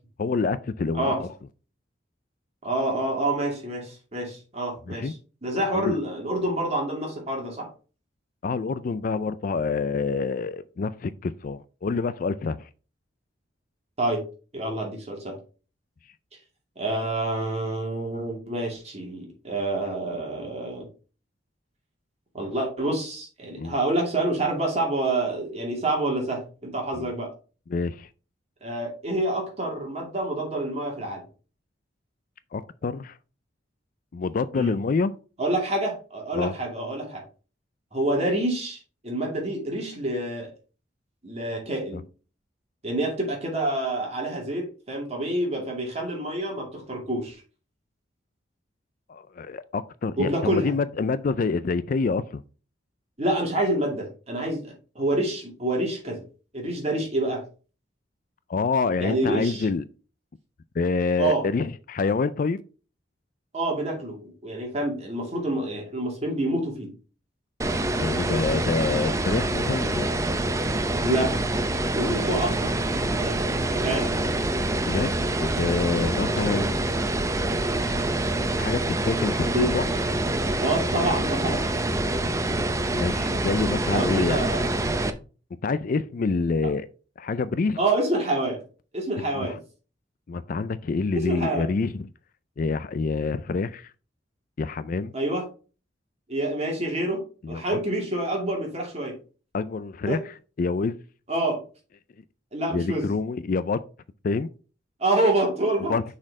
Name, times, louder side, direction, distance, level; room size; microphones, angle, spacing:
voice 1, 0.2-1.3 4.9-5.1 5.7-6.0 8.4-12.7 23.6-23.8 26.9-27.1 27.7-28.1 32.5-33.2 34.1-35.1 36.3-36.5 41.9-42.0 49.1-52.4 58.5-59.8 60.7-62.6 68.0-70.1 74.9-75.1 75.4-76.9 78.6-79.8 82.9-84.4 85.6-86.9 87.2-87.8 89.3-89.6 90.3-92.1 92.6-93.9 94.6-95.1 97.4-97.8 99.5-101.0 102.7-103.8 104.2-104.5 105.8-106.0, left 4 dB, 45° left, 0.4 m, -27 dB
voice 2, 2.6-5.1 5.4-7.7 14.0-14.2 14.5-15.3 16.8-20.9 22.3-27.3 28.6-31.2 34.5-34.7 35.4-37.2 37.9-38.8 39.0-40.5 41.2-42.0 42.8-47.4 50.2-50.7 53.2-56.2 56.5-57.4 59.0-59.7 61.2-61.5 63.5-66.9 71.0-71.4 71.9-72.7 73.0-73.4 73.7-74.1 79.4-79.7 80.6-81.7 83.8-84.7 87.8-88.6 88.9-89.6 91.1-91.7 95.1-95.5 96.3-97.2 97.5-99.2 100.1-100.2 101.3-101.6 102.5-103.1 105.0-105.9, right 1 dB, 35° right, 2.4 m, -27 dB
sound 1, 67.6-85.1, right 2 dB, 15° right, 0.5 m, -26 dB
6.2 x 4.2 x 4.1 m
head